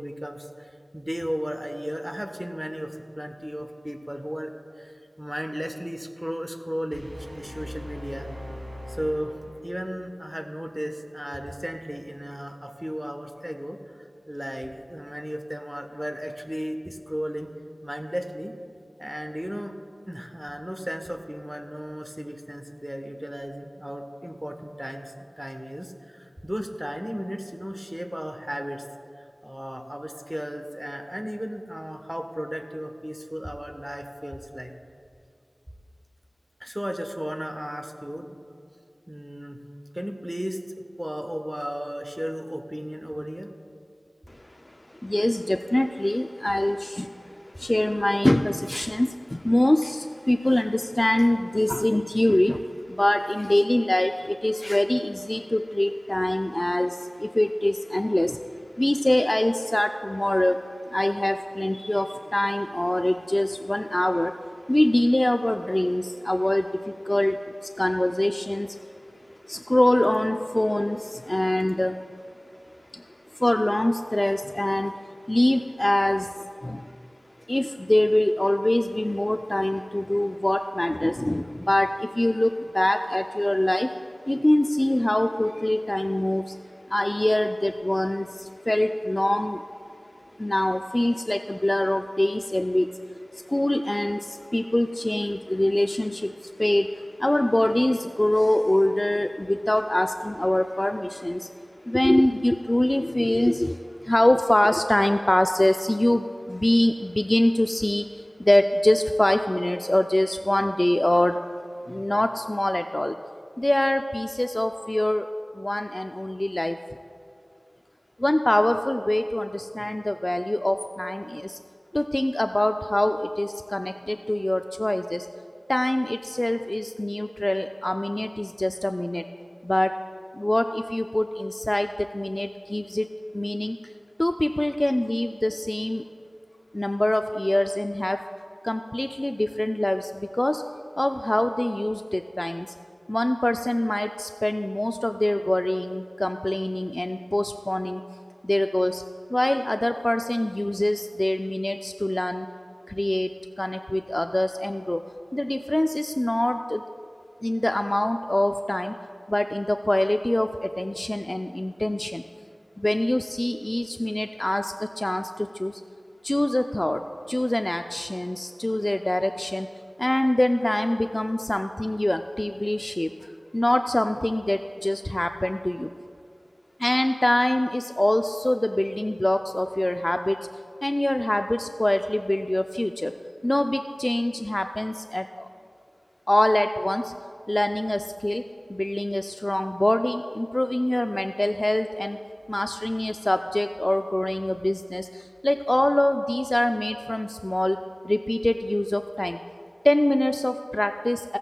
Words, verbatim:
becomes day over a year. I have seen many of plenty of people who are mindlessly scroll, scrolling social media. So even I have noticed uh, recently in a, a few hours ago, like many of them are were actually scrolling mindlessly, and you know, uh, no sense of humor, no civic sense. They are utilizing how important times time is. Those tiny minutes, you know, shape our habits, uh, our skills, and, and even uh, how productive or peaceful our life feels like. So I just wanna ask you, mm, can you please uh, over, share your opinion over here? Yes, definitely. I'll sh- share my perceptions. Most people understand this in theory, but in daily life, it is very easy to treat time as if it is endless. We say, I'll start tomorrow, I have plenty of time, or it's just one hour. We delay our dreams, avoid difficult conversations, scroll on phones, and uh, for long stress and live as if there will always be more time to do what matters. But if you look back at your life, you can see how quickly time moves. A year that once felt long now feels like a blur of days and weeks. School ends, people change, relationships fade, our bodies grow older without asking our permissions. When you truly feel how fast time passes, you be, begin to see that just five minutes or just one day or not small at all. They are pieces of your one and only life. One powerful way to understand the value of time is to think about how it is connected to your choices. Time itself is neutral, a minute is just a minute. But what if you put inside that minute gives it meaning? Two people can live the same number of years and have completely different lives because of how they use their times. One person might spend most of their worrying, complaining and postponing their goals, while other person uses their minutes to learn, create, connect with others and grow. The difference is not in the amount of time but in the quality of attention and intention. When you see each minute ask a chance to choose, choose a thought, choose an actions, choose a direction, and then time becomes something you actively shape, not something that just happened to you. And time is also the building blocks of your habits, and your habits quietly build your future. No big change happens at all at once, learning a skill, building a strong body, improving your mental health, and mastering a subject or growing a business. Like all of these are made from small, repeated use of time. ten minutes of practice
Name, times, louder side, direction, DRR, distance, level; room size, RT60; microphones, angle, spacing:
voice 1, 0.0-4.5 4.8-8.3 8.9-9.3 9.6-17.5 17.8-18.5 19.0-19.8 20.1-28.8 29.2-34.7 36.6-38.4 39.1-39.6 39.9-43.5, equal, 10° right, 5 dB, 1.0 m, -35 dB
sound 1, 6.9-9.9, equal, 75° right, 2.0 m, -40 dB
voice 2, 44.3-58.4 58.8-60.6 60.9-64.3 64.7-68.8 69.4-72.0 72.9-75.0 75.3-77.0 77.5-83.9 84.3-86.6 86.9-89.6 90.4-92.9 93.3-101.5 101.8-103.8 104.0-111.4 111.9-113.2 113.6-115.3 115.5-116.8 118.2-121.6 121.9-125.3 125.7-129.3 129.6-129.9 130.3-133.1 133.3-133.8 134.2-136.0 136.7-138.2 138.6-140.6 141.0-142.7 143.1-148.0 148.4-149.0 149.3-152.5 152.9-153.3 153.6-155.0 155.3-156.8 157.4-158.9 159.3-162.2 162.8-165.8 166.2-167.0 167.3-169.7 170.0-175.9 176.8-180.4 180.8-183.1 183.4-185.5 186.3-187.1 187.5-188.4 188.7-192.2 192.5-197.8 198.0-199.4 199.8-201.4, left 1 dB, 30° left, 7 dB, 0.3 m, -24 dB
16.5 x 14.0 x 2.3 m, 2.3 s
wide cardioid pair, 60°, 0 cm